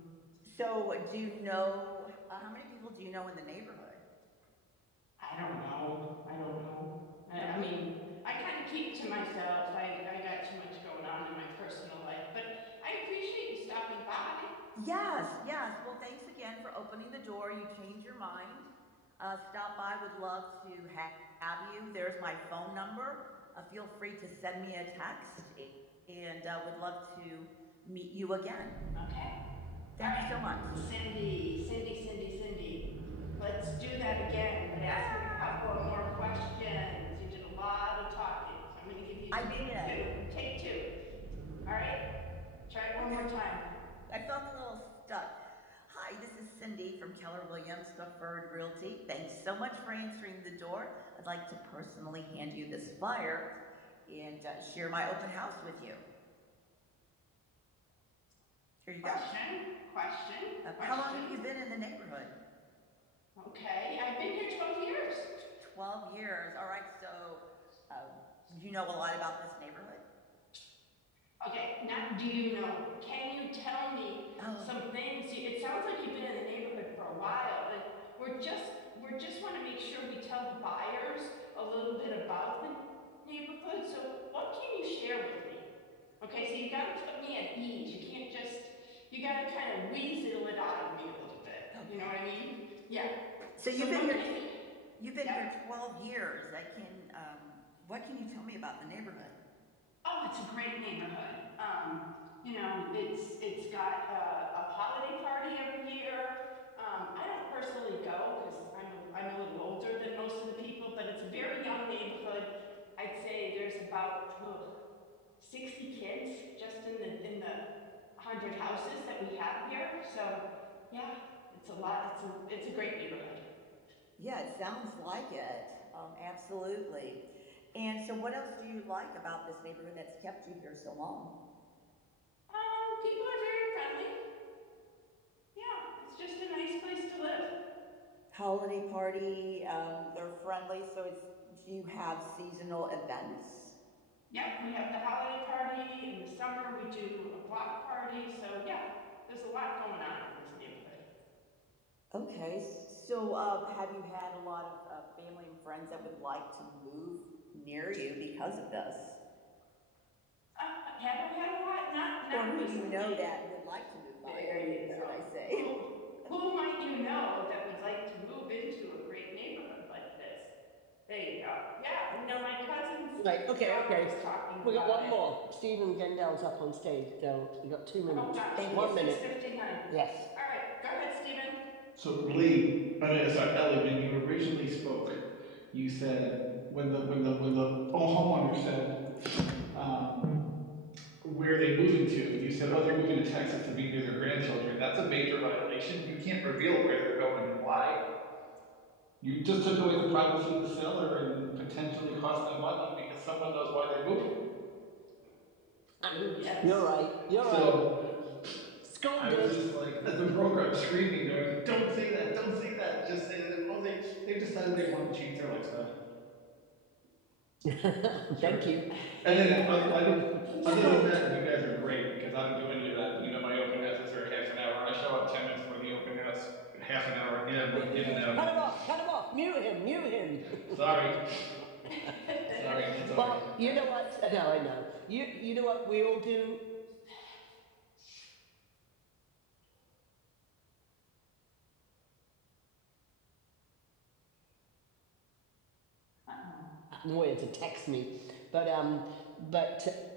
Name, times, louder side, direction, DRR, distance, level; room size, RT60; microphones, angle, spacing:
voice 1, 0.4-4.0 7.4-7.7 14.8-18.6 19.2-21.1 21.4-23.2 23.5-25.7 26.1-27.5 27.8-28.8 30.0-30.8 34.9-35.5 39.3-40.0 43.0-43.2 44.1-53.4 54.1-56.0 58.9-59.2 60.6-62.3 65.6-67.4 67.9-68.2 68.5-70.0 74.4-74.7 91.7-92.1 93.6-94.4 95.0-97.6 97.8-99.4 124.2-131.3 138.3-141.2 141.4-143.7 152.1-157.2 157.5-159.2 162.3-164.6 165.0-165.7 166.2-166.3 178.6-178.9 189.2-189.7 190.2-190.4, equal, 5° right, 2 dB, 1.4 m, -41 dB
voice 2, 5.2-6.0 6.2-6.9 7.3-7.9 8.2-14.5 28.9-29.3 30.0-30.2 30.8-32.8 33.4-39.6 39.8-41.1 41.7-41.9 42.7-43.6 59.0-59.6 59.9-60.5 60.8-61.3 63.4-65.3 71.4-77.8 78.2-78.7 78.9-82.8 83.2-84.1 84.3-85.6 86.3-93.1 93.8-94.4 95.2-95.4 100.0-102.0 102.4-106.3 106.8-112.7 113.0-114.1 114.4-114.7 115.4-117.6 118.2-120.4 120.9-121.2 121.6-123.4 132.5-134.1 135.6-137.5 144.3-148.8 149.3-151.0 160.5-160.7 161.0-163.2 164.3-165.1 165.5-165.7 166.3-170.3 171.1-173.1 173.6-175.1 178.2-179.8 180.4-181.5 188.6-188.7 206.0-206.6 218.9-219.3 219.6-219.9 220.5-221.0 231.9-232.8 233.6-233.7 237.0-237.6 238.0-238.3 246.3-246.6, left 2 dB, 65° left, -7 dB, 2.1 m, -39 dB
sound 1, 28.6-44.6, right 3 dB, 35° right, 1.0 m, -45 dB
voice 3, 173.2-174.1 174.6-178.3 178.7-179.2 179.9-180.3 206.0-206.1 206.6-207.7 208.2-208.4 208.9-209.6 210.0-210.5 217.6-220.2 220.6-221.2 227.7-231.0 231.6-231.7 232.0-232.1 232.9-236.6 246.9-249.9, right 8 dB, 65° right, 6 dB, 0.6 m, -33 dB
voice 4, 182.0-182.7 183.0-186.4 186.7-189.4 189.8-190.2 191.0-197.9 199.2-204.3 207.5-207.9 208.4-208.6 209.2-215.9 218.4-218.6 219.2-220.1 220.6-226.5 226.7-228.4 228.8-228.9 230.4-231.5 232.6-233.3, right 2 dB, 85° right, -1 dB, 1.4 m, -32 dB
12.5 x 5.2 x 3.9 m, 2.1 s
cardioid pair, 75°, 37 cm